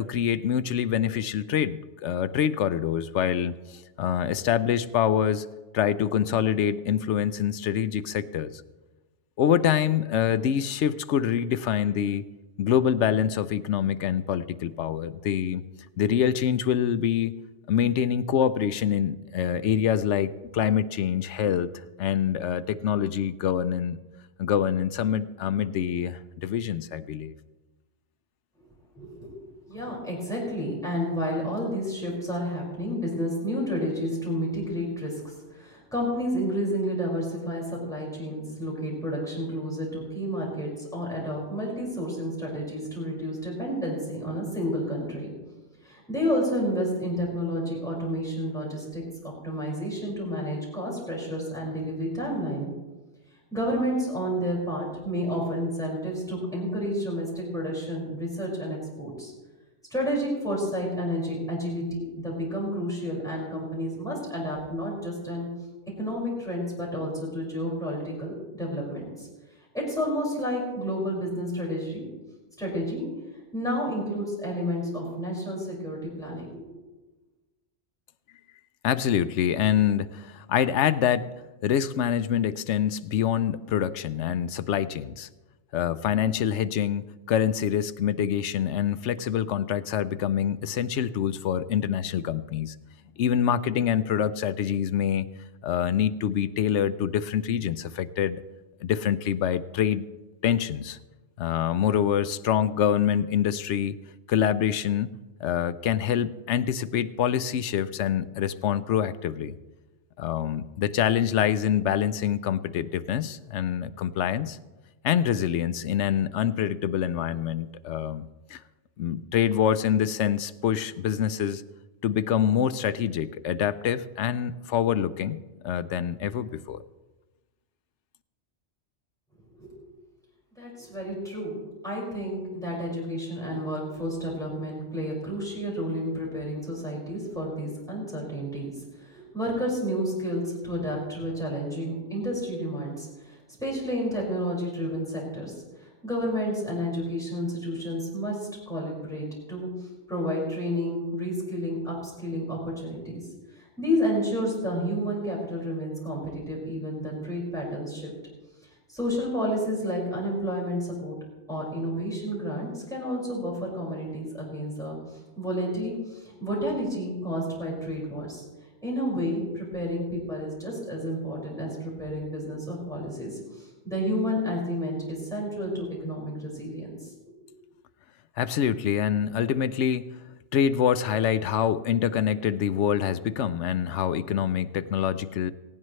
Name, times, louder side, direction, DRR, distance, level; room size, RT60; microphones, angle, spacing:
voice 1, 0.0-3.5 4.0-5.5 5.7-8.6 9.4-12.3 12.6-15.6 16.0-17.3 17.7-21.7 22.0-24.0 24.4-27.3 78.8-81.3 81.6-85.3 85.7-92.7 93.2-95.3 95.6-98.4 98.8-100.0 100.4-101.0 101.4-104.0 104.3-105.1 105.4-109.5 110.2-114.6 115.0-118.6 119.0-121.6 122.0-126.8 178.4-180.1 180.5-185.5, left 9 dB, 80° left, 14 dB, 0.9 m, -25 dB
voice 2, 29.0-45.3 45.8-52.7 53.5-59.3 59.9-65.5 66.0-69.3 69.7-72.1 72.6-73.1 73.5-76.6 129.6-129.7 130.6-131.6 131.8-138.7 139.1-145.5 145.8-153.2 153.6-158.1 158.9-161.2 161.5-168.4 168.8-177.0, equal, 5° left, -5 dB, 5.3 m, -30 dB
18.0 x 16.0 x 3.2 m, 1.2 s
omnidirectional pair, 1.2 m